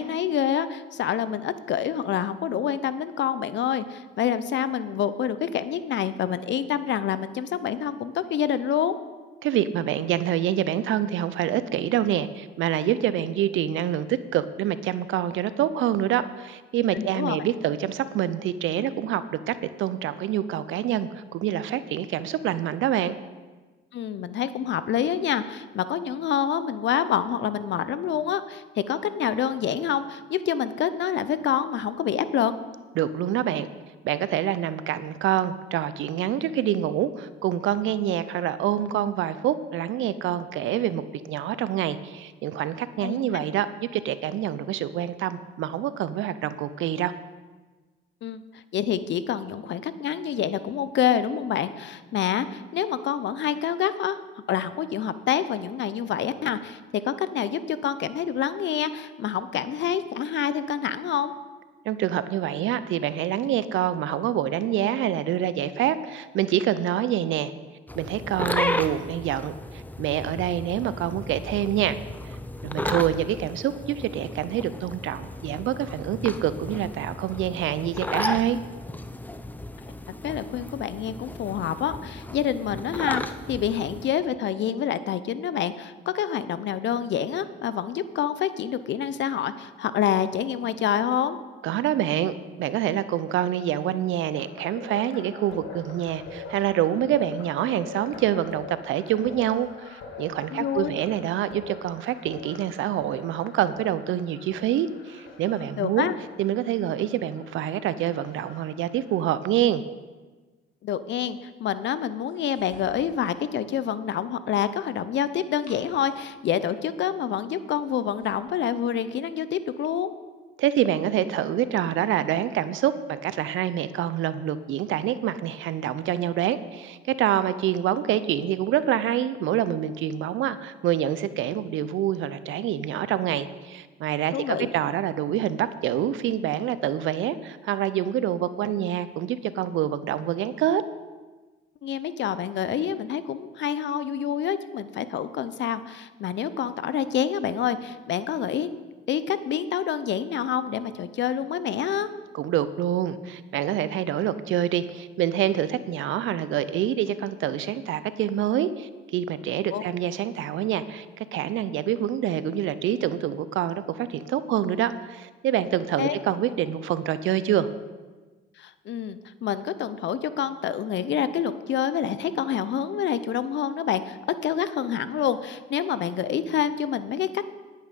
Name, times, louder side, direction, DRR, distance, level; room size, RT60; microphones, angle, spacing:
voice 1, 0.0-9.0 16.9-17.4 23.9-32.5 43.0-43.2 48.2-54.2 54.5-61.3 80.2-91.4 100.5-100.9 105.8-106.1 110.8-120.1 134.3-134.7 141.8-148.8 149.1-152.1 159.7-159.8 166.0-166.2 168.6-174.2 174.4-177.4, left 9 dB, 65° left, 14 dB, 0.7 m, -27 dB
voice 2, 9.4-23.1 33.0-33.7 34.0-41.0 41.3-47.1 61.9-67.5 68.0-72.0 72.3-72.4 72.6-78.6 91.6-106.1 106.4-109.8 120.6-140.8 152.3-167.7, right 11 dB, 80° right, 15 dB, 0.6 m, -26 dB
sound 1, 67.9-84.1, left 1 dB, 10° left, 0.6 m, -34 dB
sound 2, 94.4-109.2, left 4 dB, 90° left, 1.7 m, -44 dB
sound 3, 112.3-113.3 115.3-116.4 117.6-118.5, left 2 dB, 45° left, 3.4 m, -52 dB
10.5 x 9.2 x 5.3 m, 1.3 s
cardioid pair, 90°, 20 cm